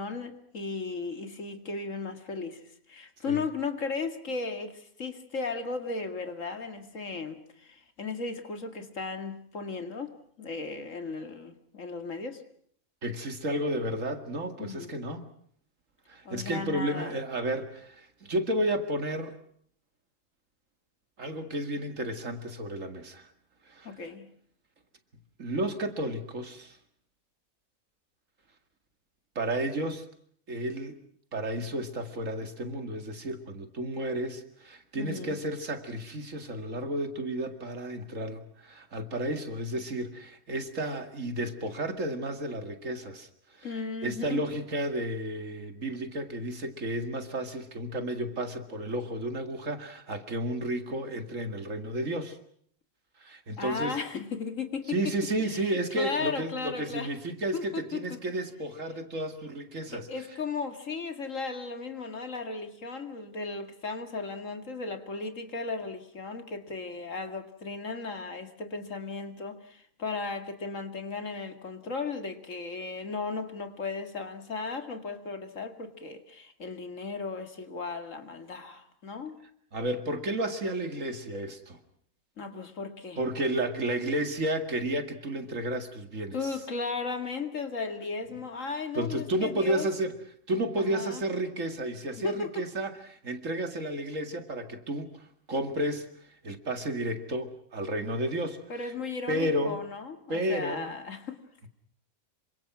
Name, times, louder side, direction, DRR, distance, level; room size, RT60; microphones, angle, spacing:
voice 1, 0.0-12.4 14.6-14.9 16.2-17.2 23.8-24.3 34.9-35.4 43.6-44.4 53.6-55.1 55.4-57.1 57.5-58.2 59.9-79.4 82.4-83.2 86.3-89.9 90.8-91.2 92.2-92.6 98.7-101.4, left 4 dB, 65° left, 7 dB, 2.5 m, -36 dB
voice 2, 13.0-15.3 16.1-19.3 21.2-23.3 23.7-24.0 25.4-26.8 29.4-30.1 30.5-31.0 31.3-43.7 44.0-52.4 53.2-54.0 54.9-60.3 79.7-81.8 83.2-86.6 88.9-90.1 90.5-98.9 99.3-99.8 100.3-100.9, right 1 dB, 65° right, 7 dB, 2.5 m, -32 dB
27.5 x 25.0 x 6.1 m, 0.63 s
omnidirectional pair, 1.5 m